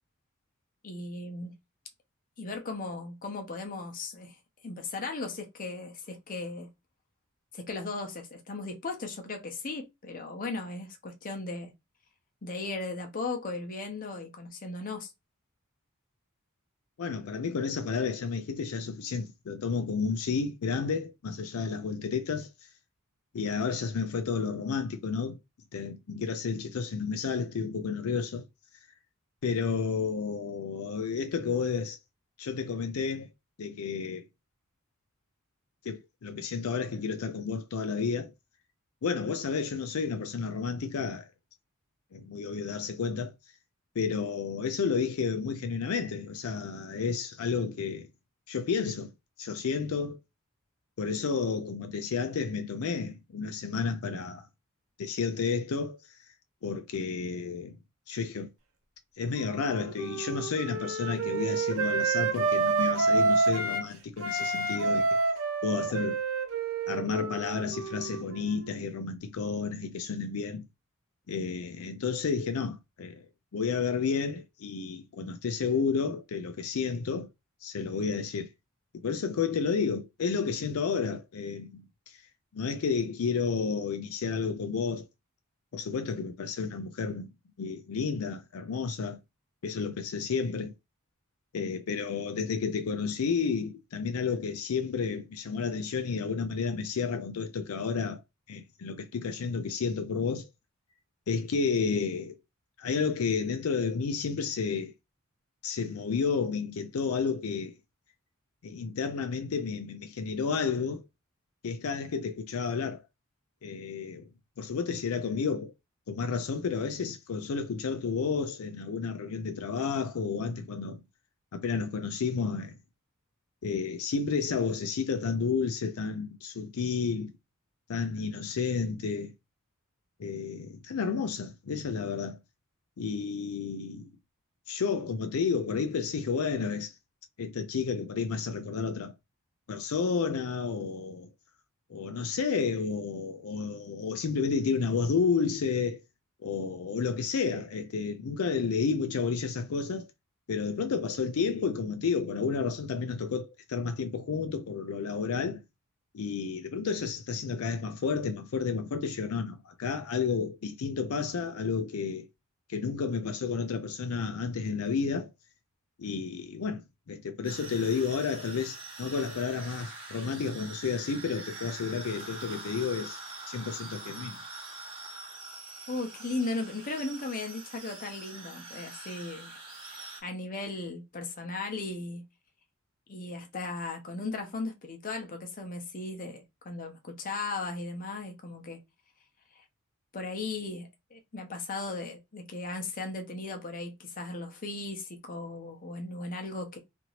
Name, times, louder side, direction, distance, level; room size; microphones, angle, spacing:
voice 1, 0.8-1.5 2.4-4.3 4.6-6.7 7.5-11.7 12.4-15.1 175.9-179.5 180.2-182.2 183.1-188.8 190.1-196.8, left 3 dB, 40° left, 0.7 m, -37 dB
voice 2, 17.0-22.5 23.3-25.4 25.7-28.4 29.4-32.0 32.4-33.3 33.6-34.3 35.8-38.3 39.0-41.3 42.1-43.3 44.0-48.1 48.5-49.1 49.4-50.2 51.0-54.5 55.0-56.0 56.6-57.8 58.1-58.5 59.2-65.1 65.6-66.2 66.9-70.7 71.3-73.2 73.5-77.3 77.6-78.5 78.9-82.2 82.5-85.1 85.7-87.3 87.6-89.2 89.6-90.7 91.5-98.2 98.5-100.5 101.3-102.4 102.8-104.9 105.6-107.7 108.6-111.0 111.6-113.0 113.6-114.3 114.6-115.7 116.1-121.0 121.5-122.7 123.6-127.3 127.9-129.3 130.2-132.4 133.0-134.1 134.7-136.9 137.4-139.1 139.7-141.3 141.9-146.0 146.4-150.1 150.5-155.6 156.1-162.3 162.7-165.3 166.0-174.4, left 5 dB, 80° left, 0.4 m, -31 dB
Wind instrument woodwind instrument, 59.3-63.9 64.2-68.7, right 3 dB, 75° right, 0.8 m, -29 dB
sound 1, 167.4-180.2, right 3 dB, 25° right, 1.0 m, -44 dB
2.9 x 2.5 x 2.9 m
head